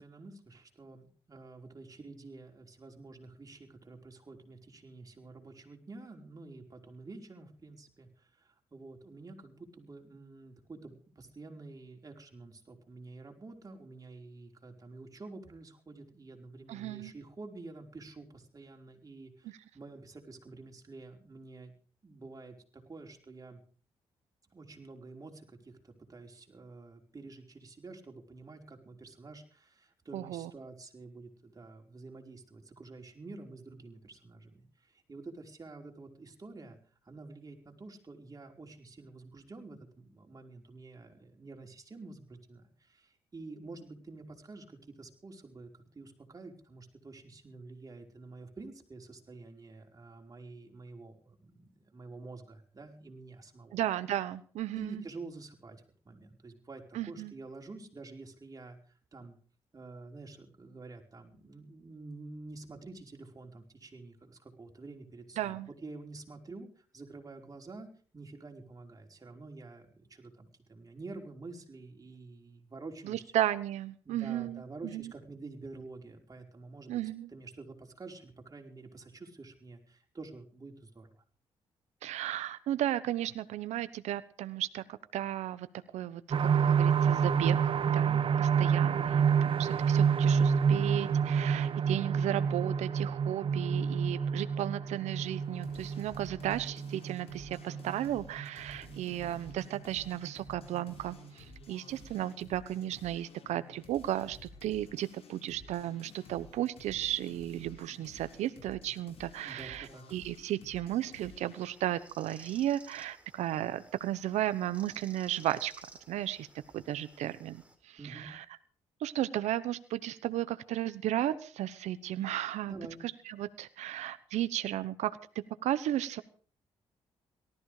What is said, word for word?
на мысль, что э, вот этой череде всевозможных вещей, которые происходят у меня в течение всего рабочего дня, ну и потом и вечером, в принципе, вот, у меня как будто бы м, какой-то постоянный экшен нон-стоп. У меня и работа, у меня и ка- там и учеба происходит, и одновременно еще и хобби, я там пишу постоянно, и в моем писательском ремесле мне бывает такое, что я очень много эмоций каких-то пытаюсь э, пережить через себя, чтобы понимать, как мой персонаж в той или иной Ого. ситуации будет, да, взаимодействовать с окружающим миром и с другими персонажами. И вот эта вся вот эта вот история, она влияет на то, что я очень сильно возбужден в этот м- момент, у меня нервная система возбуждена. И, может быть, ты мне подскажешь какие-то способы, как-то ее успокаивать, потому что это очень сильно влияет и на мое, в принципе, состояние а, моей, моего, м, моего мозга, да, и меня самого. Да, да. И мне Мгм. тяжело засыпать в этот момент. То есть бывает такое, что Мгм. я ложусь, даже если я там, э, знаешь, как говорят там, н- не смотрите телефон там в течение как, с какого-то времени перед сном. Да. Вот я его не смотрю, закрываю глаза, нифига не помогает. Все равно я что-то там, какие-то у меня нервы, мысли и ворочаюсь. Блуждание. Да, Мгм. да, ворочаюсь Мгм. как медведь в берлоге. Поэтому, может быть, Мгм. ты мне что-то подскажешь или, по крайней мере, посочувствуешь мне, тоже будет здорово. Ну да, я, конечно, понимаю тебя, потому что когда вот такой вот, как говорится, забег, да, постоянный, потому что ты все хочешь успеть, и денег заработать, и хобби, и жить полноценной жизнью. То есть много задач действительно ты себе поставил, и эм, достаточно высокая планка. И, естественно, у тебя, конечно, есть такая тревога, что ты где-то будешь там что-то упустишь или будешь не соответствовать чему-то. Да, все так. И все эти мысли у тебя блуждают в голове, такая так называемая мысленная жвачка. Знаешь, есть такой даже термин. Мгм. Ну что ж, давай, может быть, с тобой как-то разбираться с этим. А, Давай. Подскажи, вот вечером как-то ты показываешь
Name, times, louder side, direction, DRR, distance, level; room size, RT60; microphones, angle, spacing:
voice 1, 0.0-21.7 22.0-23.6 24.5-36.8 37.1-45.7 45.9-53.8 54.7-58.8 59.1-59.4 59.7-67.9 68.1-73.2 74.1-81.2 109.5-110.0 118.0-118.3 122.7-123.0, right 3 dB, 30° right, 2 dB, 5.2 m, -49 dB
voice 2, 16.7-17.1 30.1-30.5 53.7-55.0 56.9-57.3 65.4-65.7 73.0-75.1 76.9-77.3 82.0-85.7 85.9-86.2 86.6-115.7 116.1-116.5 116.7-118.4 119.0-122.7 123.3-126.2, right 13 dB, 90° right, 13 dB, 1.1 m, -34 dB
sound 1, 86.3-99.8 100.2-100.3 100.7-100.8, right 7 dB, 50° right, 1.2 m, -28 dB
sound 2, 95.2-111.7, left 3 dB, 60° left, 7.4 m, -53 dB
sound 3, 111.6-117.8, right 2 dB, 10° right, 4.6 m, -56 dB
18.5 x 14.0 x 5.0 m, 0.41 s
cardioid pair, 80°, 11 cm